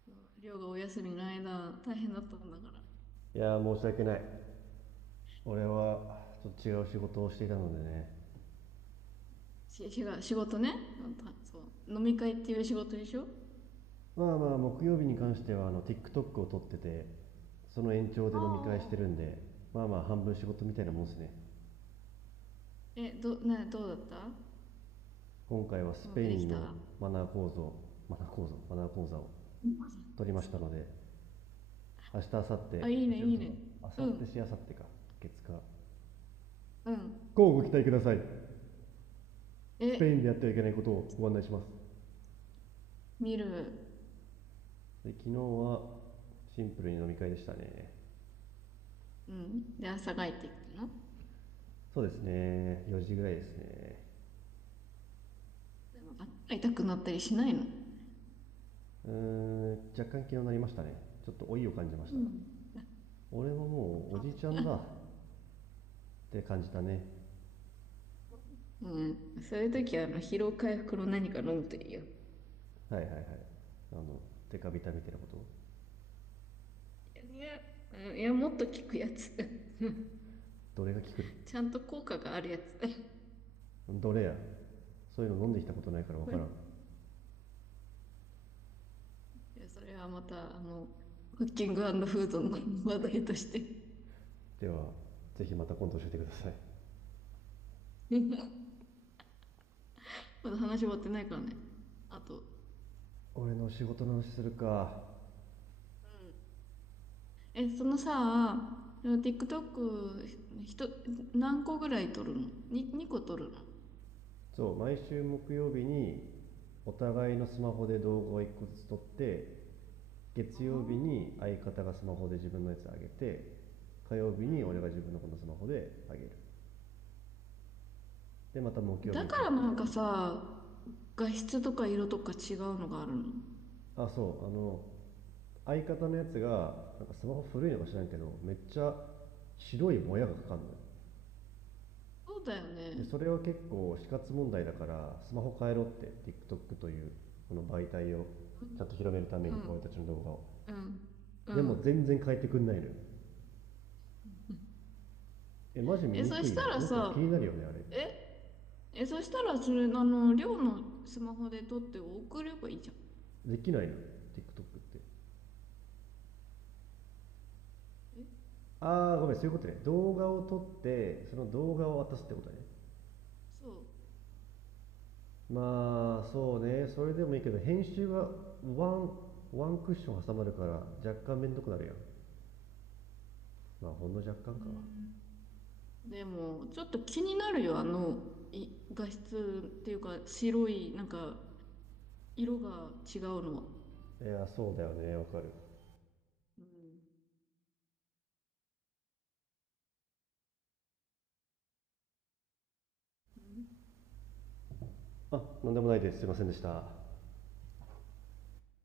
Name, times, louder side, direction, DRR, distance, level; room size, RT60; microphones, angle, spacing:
voice 1, 0.1-2.8 5.3-5.4 9.7-13.3 18.3-18.9 20.9-21.0 23.0-24.3 26.0-26.7 29.6-30.0 32.8-33.5 34.0-34.2 36.8-37.1 39.8-40.0 43.2-43.7 49.3-50.9 55.9-57.6 62.0-62.4 64.1-64.2 64.5-64.7 68.5-72.1 77.2-77.6 77.9-80.0 81.2-83.0 86.3-86.4 89.6-90.9 91.3-93.6 98.1-98.5 100.0-101.5 102.1-102.4 106.0-106.3 107.5-108.6 109.0-113.6 120.6-121.3 124.6-124.8 129.0-130.4 131.2-133.4 142.3-143.1 148.6-148.8 149.5-149.7 150.7-151.0 151.5-151.8 154.2-154.6 156.1-157.1 157.9-158.1 158.9-162.9 168.2-168.3 173.6-173.8 184.5-185.1 186.0-188.2 188.5-191.3 192.4-193.6 196.6-197.0 203.4-203.6, left 1 dB, ahead, 11 dB, 0.6 m, -37 dB
voice 2, 3.3-4.2 5.5-8.1 14.2-17.0 17.7-19.4 19.7-21.3 25.5-26.7 27.0-27.7 28.1-29.3 30.2-30.9 32.1-32.9 33.2-33.5 33.8-34.9 35.4-35.6 37.4-38.2 40.0-41.6 45.0-45.8 46.6-47.9 52.0-54.0 59.0-61.0 61.3-62.1 63.3-64.9 66.3-67.0 72.9-73.4 73.9-74.2 74.5-75.4 80.8-81.3 83.9-84.4 85.2-86.5 94.6-94.9 95.4-96.5 103.4-105.0 114.5-116.2 116.9-119.4 120.4-123.4 124.1-126.3 128.5-129.3 134.0-134.8 135.7-136.8 137.2-139.0 139.6-140.8 143.0-146.1 146.5-147.1 147.5-148.2 148.8-150.4 151.5-152.9 155.7-157.8 163.4-164.0 168.8-172.6 175.5-178.3 178.6-179.1 179.5-182.0 183.8-184.8 194.2-195.5 204.8-204.9 205.3-206.9 207.9-208.0, right 11 dB, 45° right, 13 dB, 0.3 m, -35 dB
19.0 x 6.6 x 2.3 m, 1.4 s
figure-of-eight pair, 55°, 7 cm